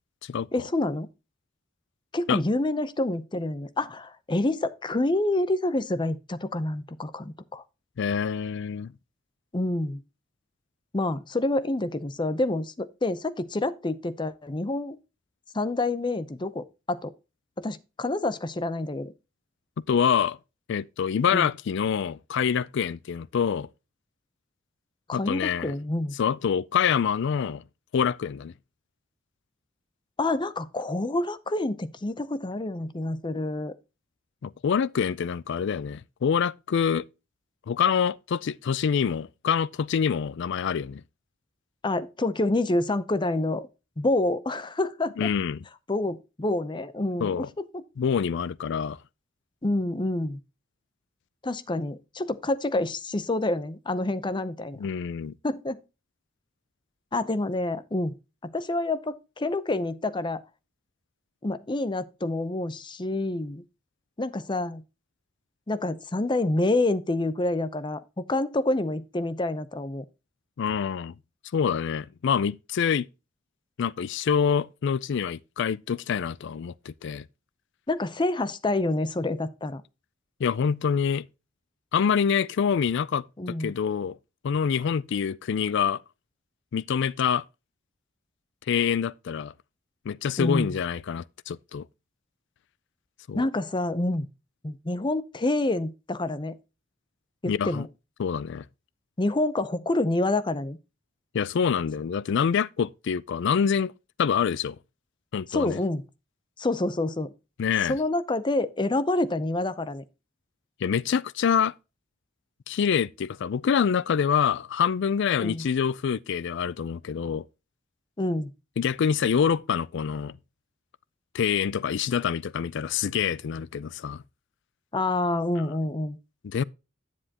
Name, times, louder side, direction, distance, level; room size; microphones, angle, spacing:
voice 1, 0.5-1.1 2.1-7.6 9.5-10.0 10.9-15.0 15.5-17.1 17.6-19.1 21.3-21.5 25.1-26.2 30.2-33.7 41.8-43.7 44.0-45.3 45.9-47.8 49.6-50.4 51.4-54.8 55.4-55.8 57.1-58.2 58.4-60.4 61.4-63.6 64.2-64.8 65.7-70.0 77.9-79.8 83.4-83.7 90.4-90.8 93.3-94.3 94.6-96.6 97.4-97.9 99.2-100.8 105.5-106.0 106.6-107.3 107.8-110.0 115.4-115.7 118.2-118.5 124.9-126.2, left 2 dB, 25° left, 0.6 m, -27 dB
voice 2, 8.0-8.9 19.9-20.4 20.7-23.7 25.1-25.7 26.2-27.6 27.9-28.5 34.4-37.0 37.7-41.0 45.2-45.6 47.2-47.5 48.0-49.0 54.8-55.3 70.6-71.1 71.5-73.1 73.8-77.3 80.4-81.3 81.9-83.2 83.6-84.2 84.4-86.0 86.7-87.4 88.7-89.5 90.1-91.9 93.3-93.4 97.4-97.9 98.2-98.6 101.3-103.9 104.2-104.8 105.3-105.8 107.6-108.0 110.8-111.7 112.7-117.4 118.8-120.4 121.3-124.2 126.4-126.6, left 7 dB, 60° left, 0.4 m, -26 dB
9.9 x 7.5 x 2.9 m
head